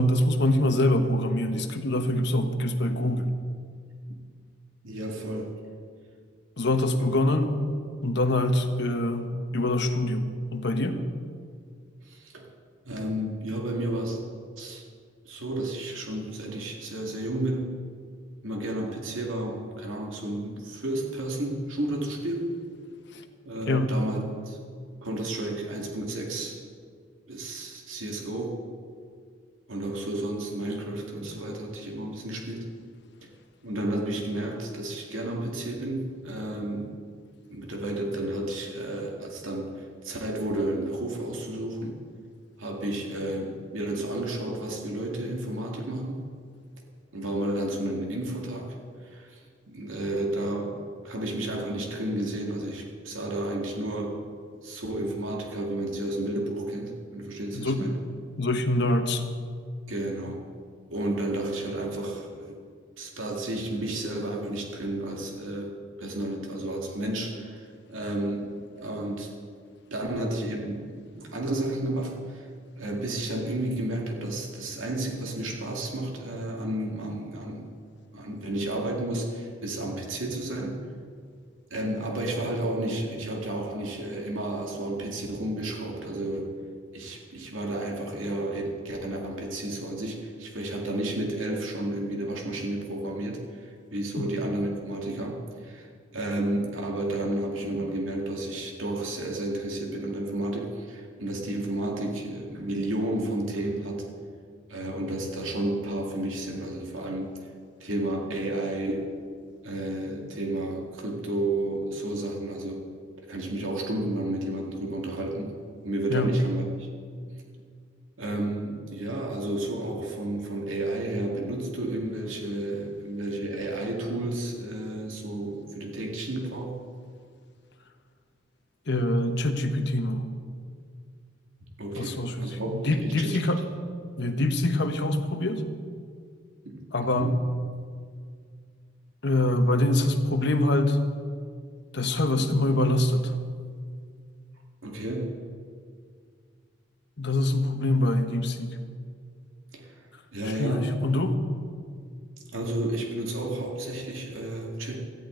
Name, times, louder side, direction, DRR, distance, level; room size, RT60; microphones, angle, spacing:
voice 1, 0.0-3.3 6.6-7.6 8.0-11.0 23.1-23.2 23.7-23.9 57.5-57.9 58.4-59.2 94.2-94.3 116.1-116.3 128.9-130.3 132.0-133.6 134.2-135.6 136.9-137.4 139.2-141.0 141.9-143.3 147.2-148.8 150.6-151.4, left 1 dB, 60° left, 6 dB, 1.2 m, -25 dB
voice 2, 4.8-5.5 12.0-12.5 12.8-14.2 14.6-14.8 15.2-17.7 18.4-22.5 23.5-24.6 25.0-26.6 27.3-28.6 29.7-32.7 33.6-37.0 37.5-42.0 42.6-46.2 47.1-48.8 49.0-50.8 51.0-54.3 54.6-58.0 59.9-60.4 60.9-62.6 63.0-69.3 69.9-70.9 71.1-72.5 72.8-77.7 78.1-80.8 81.7-86.5 86.9-104.1 104.7-107.4 107.8-109.1 109.6-112.9 113.2-115.6 115.8-116.9 118.2-126.8 131.8-133.4 136.6-137.4 144.8-145.3 149.7-150.0 150.3-150.9 152.5-155.0, right 1 dB, 85° right, 0 dB, 2.2 m, -32 dB
18.0 x 14.5 x 3.9 m, 2.1 s
head